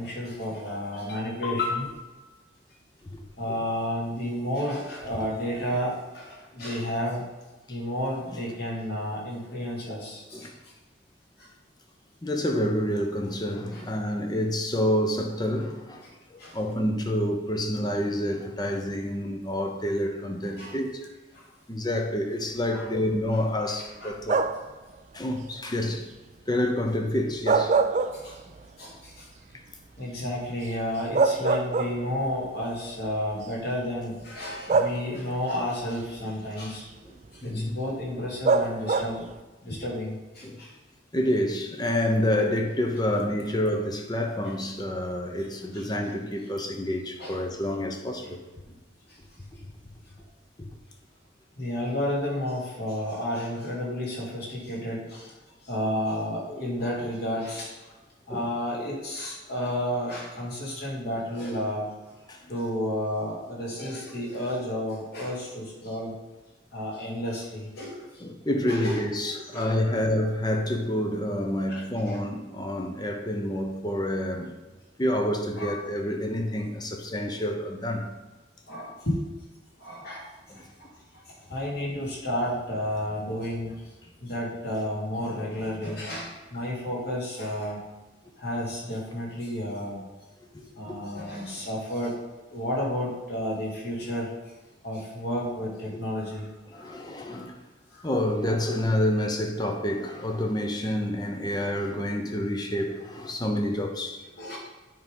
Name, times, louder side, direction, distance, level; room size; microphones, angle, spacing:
voice 1, 0.0-1.9 3.4-7.2 7.7-10.5 11.4-11.5 13.7-13.8 16.4-16.6 18.7-18.8 20.6-20.8 21.3-21.4 22.7-22.9 23.7-24.2 28.1-28.4 28.8-29.3 30.0-36.8 37.4-39.2 39.6-40.7 45.7-45.8 47.2-47.4 51.6-55.3 55.6-57.9 58.3-61.9 62.5-66.2 66.7-68.2 68.7-69.0 69.2-70.0 71.7-72.2 75.6-75.8 78.7-79.2 79.8-80.3 80.8-80.9 81.5-83.8 84.2-87.8 88.4-90.0 90.8-92.2 92.5-94.3 94.8-96.5 96.7-97.0 97.3-97.4 97.9-98.1 104.4-104.6, left 1 dB, 55° left, 2.6 m, -31 dB
voice 2, 12.2-21.0 21.7-24.5 25.1-26.1 26.5-27.8 34.5-34.6 37.4-37.7 40.4-40.6 41.1-48.4 50.6-50.7 58.3-58.4 62.3-62.5 68.2-74.5 75.0-78.1 80.5-80.7 90.5-91.0 96.7-97.6 98.0-104.3, left 1 dB, 20° left, 0.7 m, -28 dB
sound 1, 24.3-24.8 27.2-28.6 29.0-29.1 30.7-30.8 31.1-32.3 33.3-33.4 34.7-35.4 38.4-39.3, right 4 dB, 35° right, 0.3 m, -24 dB
8.7 x 3.6 x 5.3 m
head